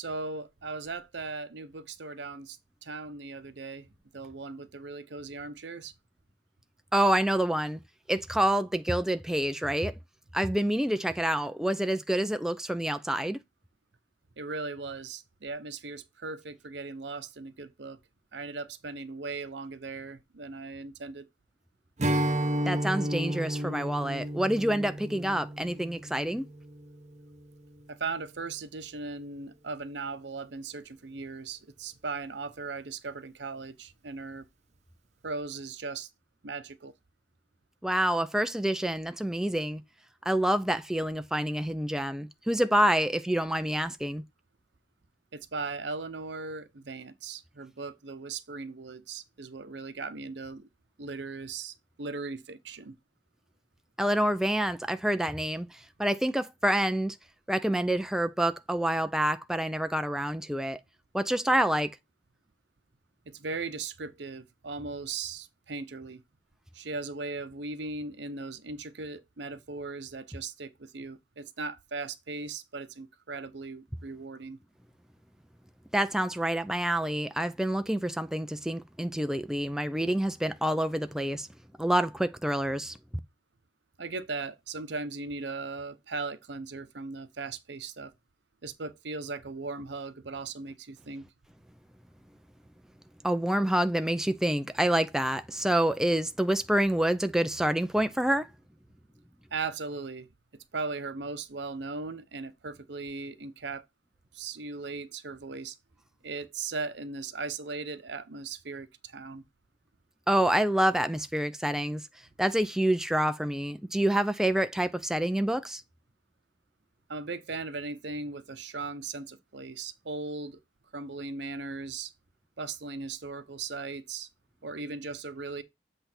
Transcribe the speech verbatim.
So I was at that new bookstore downtown the other day, the one with the really cozy armchairs. Oh, I know the one. It's called The Gilded Page, right? I've been meaning to check it out. Was it as good as it looks from the outside? It really was. The atmosphere is perfect for getting lost in a good book. I ended up spending way longer there than I intended. That sounds dangerous for my wallet. What did you end up picking up? Anything exciting? I found a first edition of a novel I've been searching for years. It's by an author I discovered in college, and her prose is just magical. Wow, a first edition. That's amazing. I love that feeling of finding a hidden gem. Who's it by, if you don't mind me asking? It's by Eleanor Vance. Her book, The Whispering Woods, is what really got me into literary, literary fiction. Eleanor Vance, I've heard that name, but I think a friend recommended her book a while back, but I never got around to it. What's her style like? It's very descriptive, almost painterly. She has a way of weaving in those intricate metaphors that just stick with you. It's not fast-paced, but it's incredibly rewarding. That sounds right up my alley. I've been looking for something to sink into lately. My reading has been all over the place. A lot of quick thrillers. I get that. Sometimes you need a palate cleanser from the fast-paced stuff. This book feels like a warm hug, but also makes you think. A warm hug that makes you think. I like that. So is The Whispering Woods a good starting point for her? Absolutely. It's probably her most well-known, and it perfectly encapsulates her voice. It's set in this isolated, atmospheric town. Oh, I love atmospheric settings. That's a huge draw for me. Do you have a favorite type of setting in books? I'm a big fan of anything with a strong sense of place. Old, crumbling manors, bustling historical sites, or even just a really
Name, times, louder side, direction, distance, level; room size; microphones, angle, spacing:
voice 1, 0.0-3.9 4.1-5.9 14.4-18.0 18.3-21.3 27.9-34.4 35.2-36.1 36.4-36.9 45.3-50.7 51.0-52.9 63.3-66.2 66.7-74.6 84.0-88.1 88.6-91.2 99.5-100.3 100.7-103.8 104.3-105.8 106.2-109.4 117.1-120.6 120.9-122.1 122.6-124.3 124.6-125.6, right 4 dB, 70° right, 0.8 m, -38 dB
voice 2, 6.9-7.8 8.1-9.9 10.3-13.4 22.7-26.5 37.8-39.8 40.3-44.2 54.0-55.7 56.0-57.2 57.5-60.8 61.1-61.9 75.9-81.5 81.8-83.0 93.2-98.5 110.3-112.0 112.4-115.8, right 1 dB, 5° right, 0.5 m, -27 dB
Strum, 22.0-27.4, right 1 dB, 40° right, 0.9 m, -32 dB
8.0 x 3.3 x 4.3 m
head